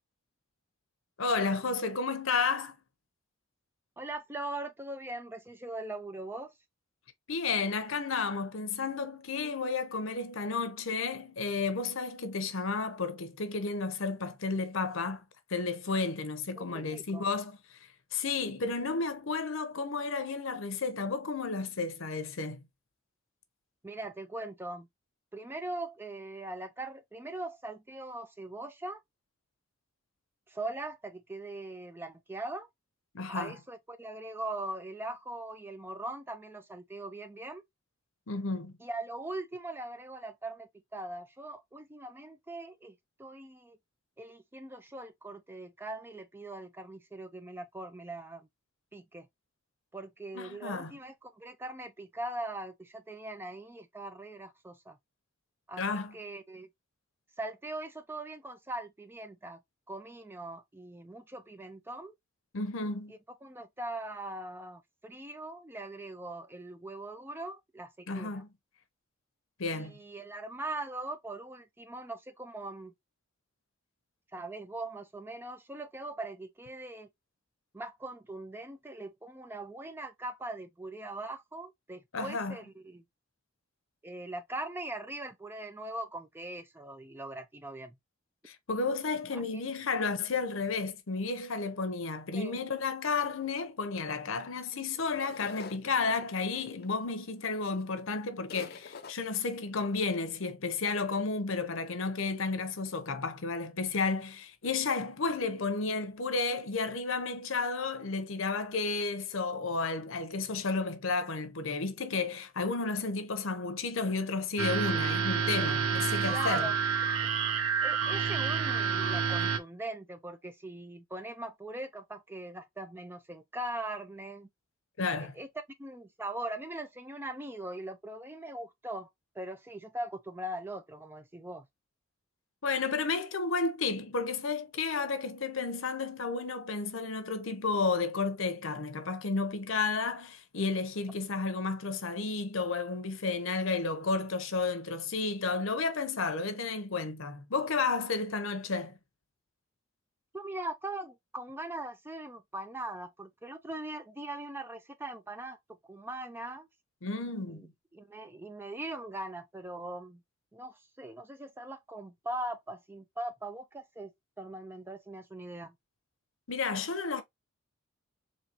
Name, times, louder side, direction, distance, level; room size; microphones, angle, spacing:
voice 1, 1.2-2.7 7.3-15.2 15.5-17.6 18.1-22.6 33.1-33.6 38.3-38.7 50.3-50.9 55.8-56.1 62.5-63.1 68.1-68.5 69.6-69.9 82.1-82.6 88.5-116.7 125.0-125.4 132.6-149.0 157.0-157.7 166.5-167.2, left 4 dB, 70° left, 0.8 m, -32 dB
voice 2, 4.0-6.5 16.6-17.2 23.8-24.9 25.3-29.0 30.5-32.7 33.3-37.6 38.8-43.8 44.2-48.5 48.9-49.3 49.9-55.0 55.7-56.7 57.4-59.6 59.9-62.1 63.3-68.4 69.7-72.9 74.3-77.1 77.7-83.0 84.0-87.9 89.3-89.6 92.3-92.6 116.3-116.8 117.8-124.5 125.2-125.5 125.8-129.1 129.4-131.7 150.3-155.6 155.9-156.7 157.5-157.6 157.9-160.2 160.5-164.1 164.4-165.8, right 2 dB, 10° right, 0.4 m, -41 dB
sound 1, 95.2-97.2 97.8-97.9 98.1-98.2 98.5-99.1, left 5 dB, 50° left, 0.5 m, -46 dB
sound 2, 114.6-119.6, right 6 dB, 70° right, 0.7 m, -29 dB
4.2 x 2.9 x 2.8 m
head